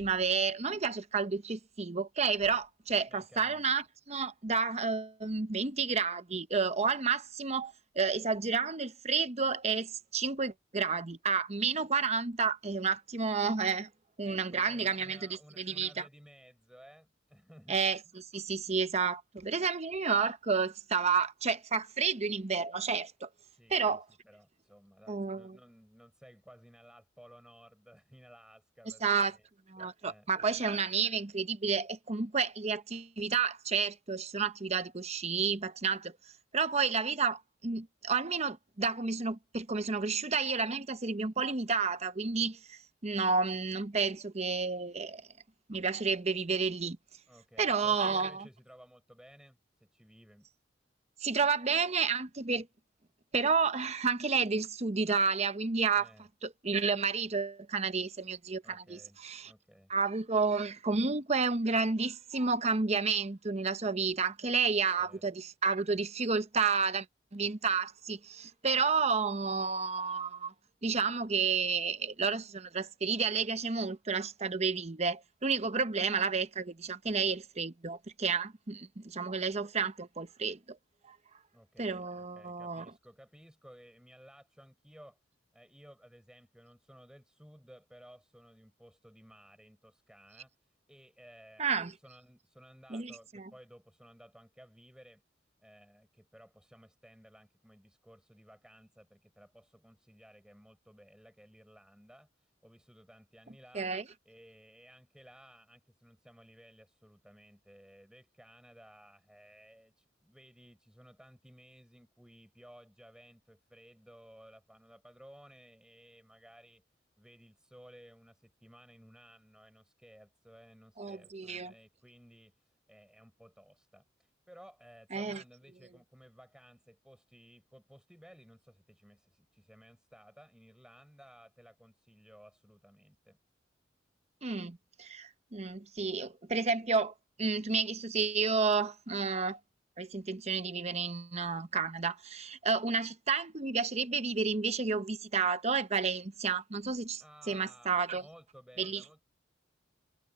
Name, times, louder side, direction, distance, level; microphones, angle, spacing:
voice 1, 0.0-13.9 14.2-15.2 15.6-16.0 17.7-23.3 23.7-24.0 25.1-25.6 29.0-29.4 29.7-36.1 36.5-45.2 45.7-47.0 47.6-48.4 51.2-52.7 53.3-56.1 56.4-59.5 59.9-67.1 67.3-70.5 70.8-80.8 81.1-81.2 81.8-82.9 91.6-91.9 92.9-93.5 103.7-104.0 121.0-121.7 125.1-125.4 134.4-137.1 137.4-139.6 140.0-147.2 147.5-148.2 148.8-149.0, right 5 dB, 35° right, 0.9 m, -31 dB
voice 2, 3.1-3.7 14.2-17.8 23.5-29.4 29.8-30.6 47.3-50.5 55.9-56.3 58.6-59.9 65.0-65.2 81.5-85.2 85.5-95.2 95.6-103.9 104.2-116.8 117.2-133.4 147.2-149.2, equal, 5° right, 5.9 m, -57 dB
head